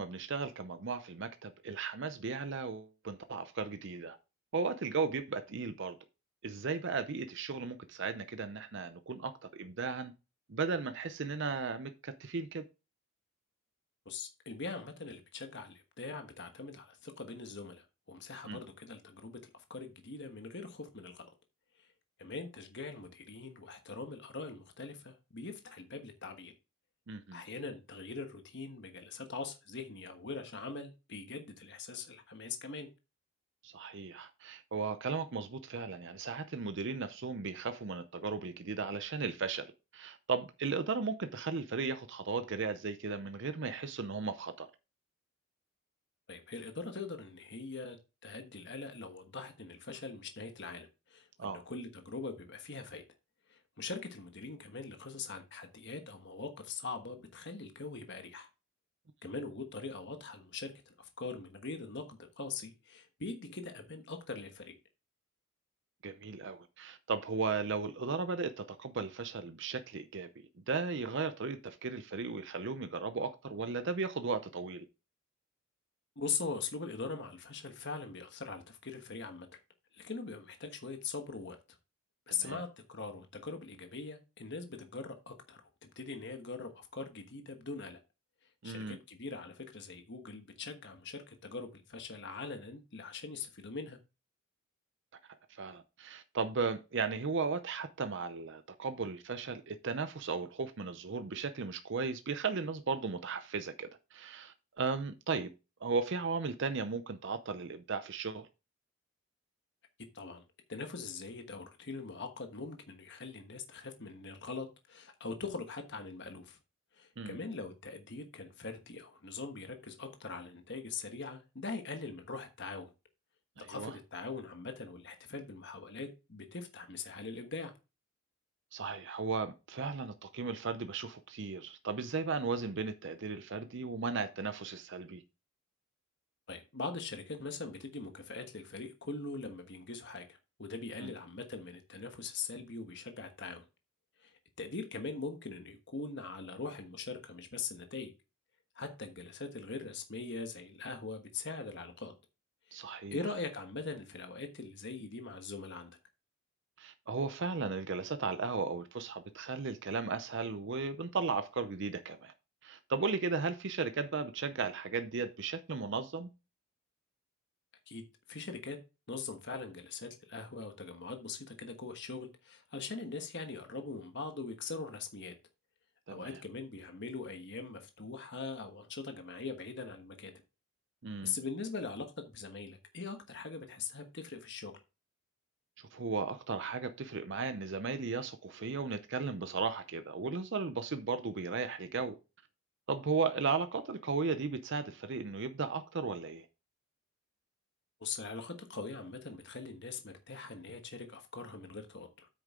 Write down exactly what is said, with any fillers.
لما بنشتغل كمجموعة في المكتب الحماس بيعلى وبنطلع أفكار جديدة، وأوقات الجو بيبقى تقيل برضه. إزاي بقى بيئة الشغل ممكن تساعدنا كده إن إحنا نكون أكتر إبداعًا بدل ما نحس إننا متكتفين كده؟ بص البيئة عامة اللي بتشجع على الإبداع بتعتمد على الثقة بين الزملاء ومساحة إمم. برضو كده لتجربة الأفكار الجديدة من غير خوف من الغلط. كمان تشجيع المديرين واحترام الآراء المختلفة بيفتح الباب للتعبير. اهم. أحيانا تغيير الروتين بجلسات عصف ذهني أو ورش عمل بيجدد الإحساس الحماس كمان. صحيح. هو كلامك مضبوط فعلًا، يعني ساعات المديرين نفسهم بيخافوا من التجارب الجديدة علشان الفشل. طب الإدارة ممكن تخلّي الفريق ياخد خطوات جريئة إزاي كده من غير ما يحسوا إن هم في خطر؟ طيب هي الإدارة تقدر إن هي تهدي القلق لو وضحت إن الفشل مش نهاية العالم، وإن آه. كل تجربة بيبقى فيها فايدة. مشاركة المديرين كمان لقصص عن تحديات أو مواقف صعبة بتخلي الجو يبقى أريح. كمان وجود طريقة واضحة لمشاركة الأفكار من غير النقد القاسي بيدي كده أمان أكتر للفريق. جميل أوي. طب هو لو الإدارة بدأت تتقبل الفشل بشكل إيجابي، ده يغيّر طريقة تفكير الفريق ويخلّيهم يجربوا أكتر والّا ده بياخد وقت طويل؟ بص هو أسلوب الإدارة مع الفشل فعلا بيأثر على تفكير الفريق عامة، لكنه بيبقى محتاج شوية صبر ووقت. بس مع تمام. التكرار والتجارب الإيجابية الناس بتتجرأ أكتر وبتبتدي إن هي تجرب أفكار جديدة بدون قلق. إمم. شركات كبيرة على فكرة زي جوجل بتشجع مشاركة تجارب الفشل علنا عشان يستفيدوا منها. عندك حق فعلًا. طب يعني هو أوقات حتى مع ال تقبُّل الفشل، التنافس أو الخوف من الظهور بشكل مش كويس بيخلّي الناس برضه متحفّزة كده. آمم طيب، هو في عوامل تانية ممكن تعطّل الإبداع في الشغل؟ أكيد طبعا التنافس الزايد أو الروتين المعقد ممكن إنه يخلي الناس تخاف من الغلط أو تخرج حتى عن المألوف. إمم. كمان لو التقدير كان فردي أو النظام بيركز أكتر على النتائج السريعة ده هيقلل من روح التعاون. ثقافة أيوه. التعاون عامة والاحتفال بالمحاولات بتفتح مساحة للإبداع. صحيح، هو فعلًا التقييم الفردي باشوفه كتير. طب إزاي بقى نوازن بين التقدير الفردي ومنع التنافس السلبي؟ طيب بعض الشركات مثلا بتدي مكافآت للفريق كله لما بينجزوا حاجة وده إمم. بيقلل عامة من التنافس السلبي وبيشجع التعاون. التقدير كمان ممكن إنه يكون على روح المشاركة مش بس النتائج. حتى الجلسات الغير رسمية زي القهوة بتساعد العلاقات. إيه صحيح. رأيك عامة في الأوقات اللي زي دي مع الزملاء عندك؟ هو فعلًا الجلسات على القهوة أو الفُسحة بتخلّي الكلام أسهل وبنطلّع أفكار جديدة كمان. طب قُل لي كده، هل في شركات بقى بتشجّع الحاجات ديّة بشكل منظَّم؟ أكيد في شركات تنظم فعلا جلسات للقهوة وتجمعات بسيطة كده جوه الشغل علشان الناس يعني يقربوا من بعض ويكسروا الرسميات. أوقات تمام. كمان بيعملوا أيام مفتوحة أو أنشطة جماعية بعيدا عن المكاتب. إمم. بس بالنسبة لعلاقتك بزمايلك إيه أكتر حاجة بتحسها بتفرق في الشغل؟ شوف، هو أكتر حاجة بتفرق معايا إن زمايلي يثقوا فيّا ونتكلّم بصراحة كده، والهزار البسيط برضه بيريّح الجو. طب هو العلاقات القوية دي بتساعد الفريق إنه يبدع أكتر والّا إيه؟ بص العلاقات القوية عامة بتخلي الناس مرتاحة إن هي تشارك أفكارها من غير توتر.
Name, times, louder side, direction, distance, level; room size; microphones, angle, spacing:
voice 1, 0.0-4.2 4.5-6.0 6.4-10.1 10.5-12.6 18.4-18.6 27.1-27.4 33.6-44.7 51.4-51.6 66.0-70.3 70.7-74.8 82.3-82.6 88.6-89.0 95.5-105.5 105.8-108.5 117.2-117.4 123.6-123.9 128.7-135.2 141.0-141.1 152.7-153.2 156.8-162.3 162.6-166.3 176.1-176.4 181.0-181.4 185.9-192.2 192.9-196.5, right 4 dB, 55° right, 0.6 m, -36 dB
voice 2, 14.0-21.3 22.2-26.5 27.3-32.9 46.3-48.0 48.2-53.0 53.5-58.5 59.2-64.8 76.2-79.5 79.9-81.6 82.3-85.6 86.0-88.0 88.6-94.0 110.1-110.4 110.7-116.6 117.0-122.9 123.6-127.7 136.5-143.6 144.2-144.3 144.6-148.1 148.7-152.1 152.7-152.8 153.1-155.9 167.9-168.8 169.1-175.3 176.1-180.3 181.2-184.7 198.0-202.3, left 4 dB, 55° left, 1.3 m, -42 dB
8.6 x 6.5 x 3.7 m
head